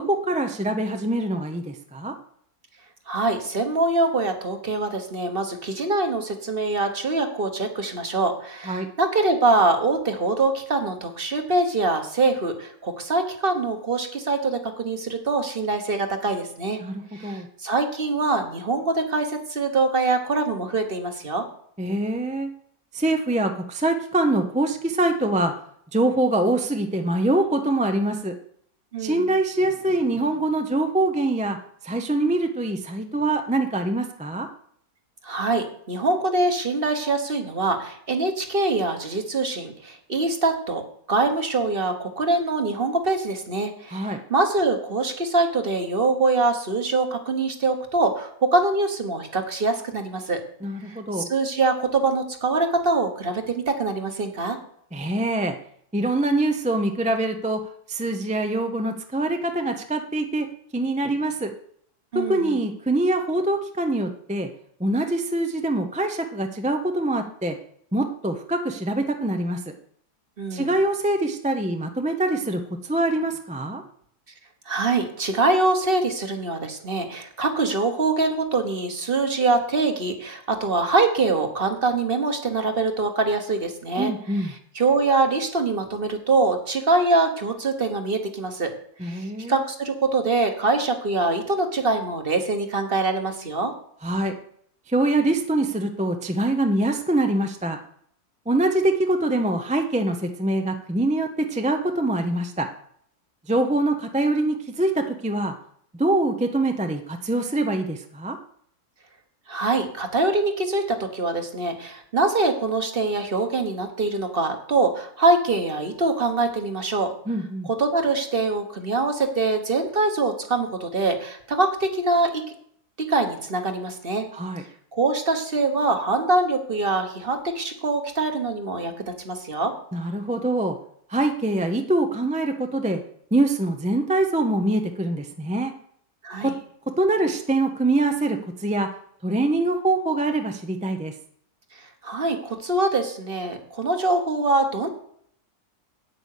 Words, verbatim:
どこから調べ始めるのがいいですか？はい。専門用語や統計はですね、まず記事内の説明や注訳をチェックしましょはい。う。なければ、大手報道機関の特集ページや政府、国際機関の公式サイトで確認すると信頼性が高いですね。なるほど。最近は日本語で解説する動画やコラムも増えていますよ。ええ。政府や国際機関の公式サイトは情報が多すぎて迷うこともあります。信うん。頼しやすい日本語の情報源や最初に見るといいサイトは何かありますか？はい。日本語で信頼しやすいのは エヌエイチケー や時事通信、イースタット、外務省や国連の日本語ページですね。はい。まず公式サイトで用語や数字を確認しておくと他のニュースも比較しやすくなります。なるほど。数字や言葉の使われ方を比べてみたくなりませんか？ええ、いろんなニュースを見比べると数字や用語の使われ方が違っていて気になります。う特ん。に国や報道機関によって同じ数字でも解釈が違うこともあってもっと深く調べたくなります。違いうん。を整理したりまとめたりするコツはありますか？はい。違いを整理するにはですね、各情報源ごとに数字や定義、あとは背景を簡単にメモして並べるとわかりやすいですね。うんうん。表やリストにまとめると違いや共通点が見えてきます。へ比較え。することで解釈や意図の違いも冷静に考えられますよ。はい。表やリストにすると違いが見やすくなりました。同じ出来事でも背景の説明が国によって違うこともありました。情報の偏りに気づいたときは、どう受け止めたり活用すればいいですか？はい。偏りに気づいたときはですね、なぜこの視点や表現になっているのかと背景や意図を考えてみましょうんうん。う。異なる視点を組み合わせて全体像をつかむことで多角的ない理解につながりますね。はい。こうした姿勢は判断力や批判的思考を鍛えるのにも役立ちますよ。なるほど。背景や意図を考えることで、ニュースの全体像も見えてくるんですね。こはい。異なる視点を組み合わせるコツやトレーニング方法があれば知りたいです。はい。コツはですね、この情報はどん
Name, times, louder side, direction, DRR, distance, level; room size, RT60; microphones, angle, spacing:
voice 1, 0.0-2.1 8.7-8.9 16.8-17.5 21.8-22.5 22.9-25.5 25.9-28.4 29.0-31.6 31.8-34.5 43.9-44.2 50.6-51.3 54.9-55.6 55.9-57.6 57.9-60.5 60.7-61.5 62.1-64.5 64.8-67.6 67.9-69.6 70.5-73.8 84.0-84.5 89.0-89.6 94.0-94.3 94.9-97.8 98.5-102.7 103.5-105.5 106.0-108.4 117.3-117.7 124.3-124.6 129.9-130.8 131.1-133.0 133.3-135.7 136.4-136.6 137.0-138.9 139.2-141.1, right 2 dB, 10° right, 5 dB, 0.5 m, -24 dB
voice 2, 3.1-16.8 17.1-21.5 28.9-29.3 35.2-40.8 41.1-50.4 50.9-54.6 62.1-62.6 70.4-70.7 74.7-88.7 89.0-93.7 109.5-117.1 117.8-122.4 123.0-124.2 124.9-129.7 136.2-136.5 141.7-144.9, right 3 dB, 40° right, 6 dB, 1.4 m, -24 dB
8.8 x 8.8 x 6.6 m, 0.66 s
omnidirectional pair, 1.6 m